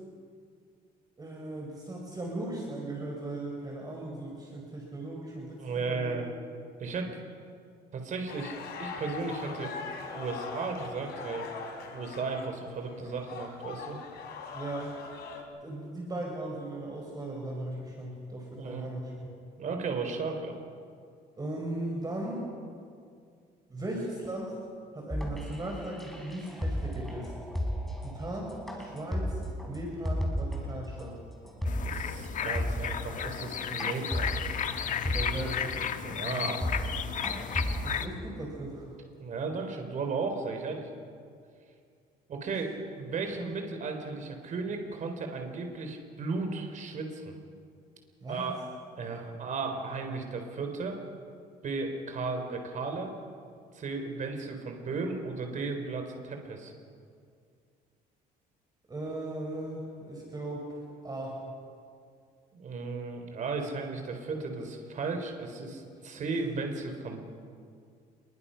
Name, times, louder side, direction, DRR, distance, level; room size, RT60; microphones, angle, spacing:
voice 1, 1.2-6.2 14.5-14.9 15.6-19.0 21.4-22.4 23.7-24.5 24.9-27.3 28.0-29.4 29.7-31.2 35.1-35.6 37.8-38.9 48.2-48.5 58.9-60.7 61.0-61.4 66.1-66.2, right 1 dB, 20° right, -1 dB, 5.0 m, -37 dB
voice 2, 5.6-6.3 6.8-7.1 7.9-9.7 10.1-11.5 11.8-14.0 18.6-18.9 19.6-20.6 31.8-34.3 36.0-36.6 39.2-40.9 42.3-47.4 48.3-48.6 49.0-51.0 51.6-53.1 53.7-56.7 62.5-67.2, right 4 dB, 50° right, 4 dB, 4.0 m, -35 dB
sound 1, 8.3-15.4, left 5 dB, 70° left, 3.9 m, -41 dB
sound 2, 25.1-30.6 31.0-31.1 31.5-32.0 32.2-32.3 32.5-33.0 33.5-33.6 33.8-35.7 36.1-36.2 36.5-36.9 37.2-38.0, equal, ahead, 5.3 m, -33 dB
sound 3, 31.7-38.1, left 8 dB, 50° left, 1.3 m, -34 dB
28.0 x 22.5 x 5.8 m, 2.3 s
cardioid pair, 110°, 17 cm